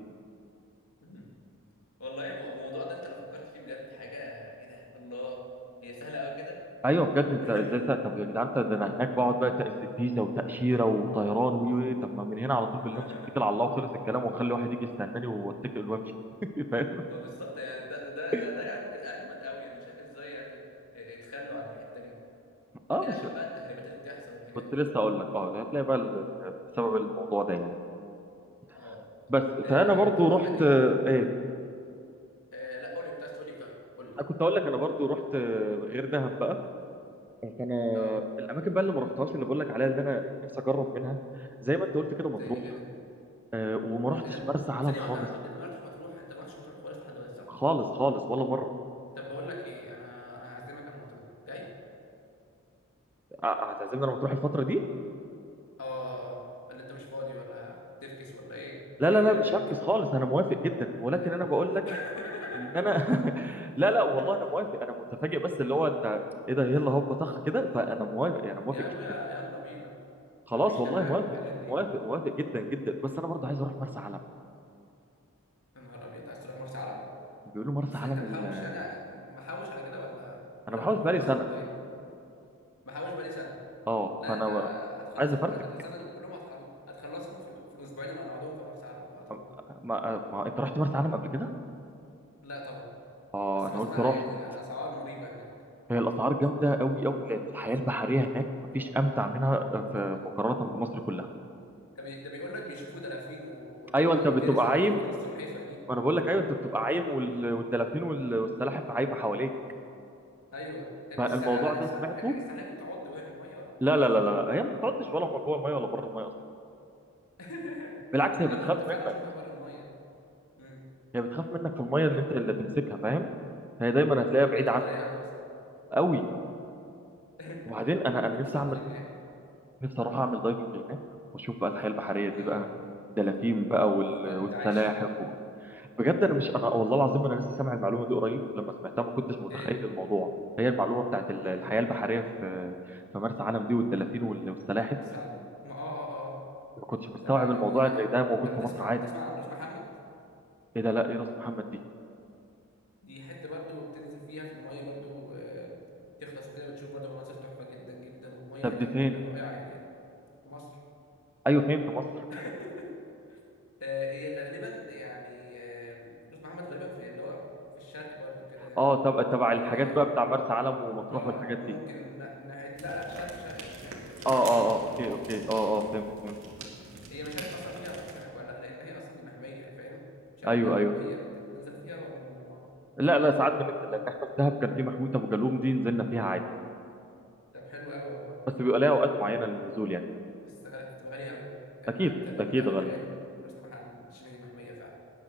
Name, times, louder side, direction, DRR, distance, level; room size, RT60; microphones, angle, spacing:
voice 1, 2.0-5.4 5.8-6.6 7.4-7.6 8.7-8.8 12.8-13.4 17.1-20.6 20.9-22.1 22.9-24.8 28.7-29.0 29.6-30.7 32.5-34.1 37.9-38.1 42.4-42.8 44.1-44.4 44.9-47.5 49.1-51.7 55.8-58.8 59.1-59.5 61.2-61.3 61.9-62.9 68.7-70.0 70.5-71.8 75.7-77.1 78.0-81.7 82.8-83.6 84.2-89.4 92.4-92.9 93.5-95.5 98.8-99.0 102.0-105.8 107.0-107.2 110.5-113.9 117.4-119.9 120.6-120.8 124.5-125.2 127.4-127.8 128.3-129.1 132.3-132.8 134.2-135.1 139.5-139.7 141.4-141.5 144.9-146.4 147.2-148.0 148.4-149.9 153.0-155.8 156.2-158.9 159.1-159.8 160.4-160.7 162.3-162.8 163.3-163.4 163.8-167.4 167.8-169.0 169.6-170.1 171.1-175.1 176.6-176.8 177.1-180.0 180.4-182.6 187.5-188.4 190.4-191.5 191.8-193.0 193.4-194.9, left 1 dB, 85° left, 0 dB, 2.8 m, -40 dB
voice 2, 6.8-9.7 10.0-13.0 13.4-16.0 16.6-17.0 18.3-18.4 22.9-23.1 24.7-27.7 29.3-31.3 34.4-36.6 37.4-40.3 40.6-41.2 41.6-42.6 43.5-45.3 47.5-48.7 53.4-54.8 59.0-61.8 62.6-64.9 65.2-66.2 66.5-68.7 70.5-71.2 71.7-74.2 77.5-78.7 80.7-81.4 83.9-84.7 85.2-85.5 89.3-89.4 89.8-91.5 93.3-94.1 95.9-98.4 98.7-101.3 103.9-105.0 105.9-106.5 106.7-109.5 111.2-112.3 113.8-116.3 118.1-118.8 121.1-122.7 123.0-123.3 123.8-124.8 125.9-126.2 127.7-128.7 129.8-131.0 131.3-132.7 133.2-135.3 135.7-139.1 139.4-140.3 140.6-142.8 143.1-145.0 146.8-149.0 150.7-151.6 158.6-159.1 161.4-162.0 168.8-171.2 174.3-176.4 180.4-180.9 183.0-186.4 188.6-190.0 192.0-192.1 192.5-192.9, equal, 10° right, 6 dB, 0.8 m, -28 dB
sound 1, 172.7-178.2, right 3 dB, 65° right, 2.4 m, -44 dB
19.5 x 10.0 x 6.8 m, 2.5 s
head